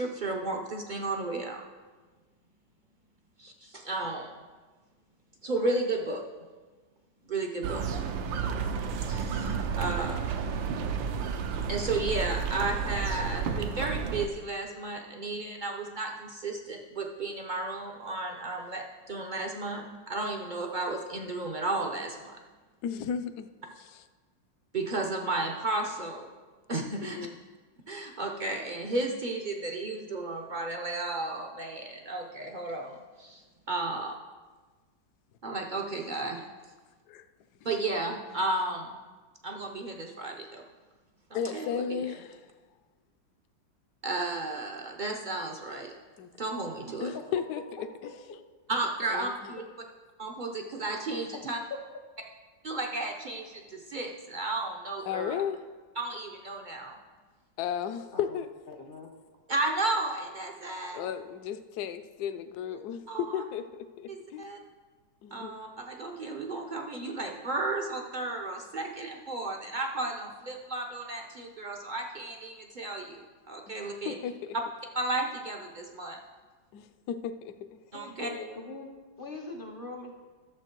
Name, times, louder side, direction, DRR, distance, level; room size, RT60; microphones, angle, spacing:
voice 1, 0.0-1.6 3.4-4.3 5.4-6.2 7.2-7.8 9.0-10.3 11.7-22.4 24.7-26.3 26.7-27.3 27.9-34.1 35.4-36.4 37.6-39.0 39.4-40.6 41.3-42.1 44.0-45.9 46.4-47.1 48.7-49.6 50.2-51.6 52.6-55.4 56.0-57.0 59.5-61.1 62.7-63.4 64.1-64.6 65.3-73.2 73.5-74.2 74.9-76.2 77.9-78.3, right 2 dB, 55° right, 2 dB, 0.5 m, -33 dB
sound 1, 7.6-14.3, right 6 dB, 85° right, 1.5 m, -31 dB
voice 2, 22.8-23.5 23.8-24.0 27.0-27.3 37.1-37.2 41.3-42.4 46.2-46.3 47.0-48.1 49.1-49.3 55.1-55.6 57.6-58.5 60.9-64.5 65.2-65.5 73.7-73.8 74.1-74.6 76.7-77.8, left 8 dB, 70° left, 10 dB, 1.0 m, -34 dB
voice 3, 58.7-59.1 77.9-80.1, left 3 dB, 45° left, 3 dB, 0.7 m, -42 dB
13.0 x 7.1 x 4.5 m, 1.3 s
omnidirectional pair, 2.0 m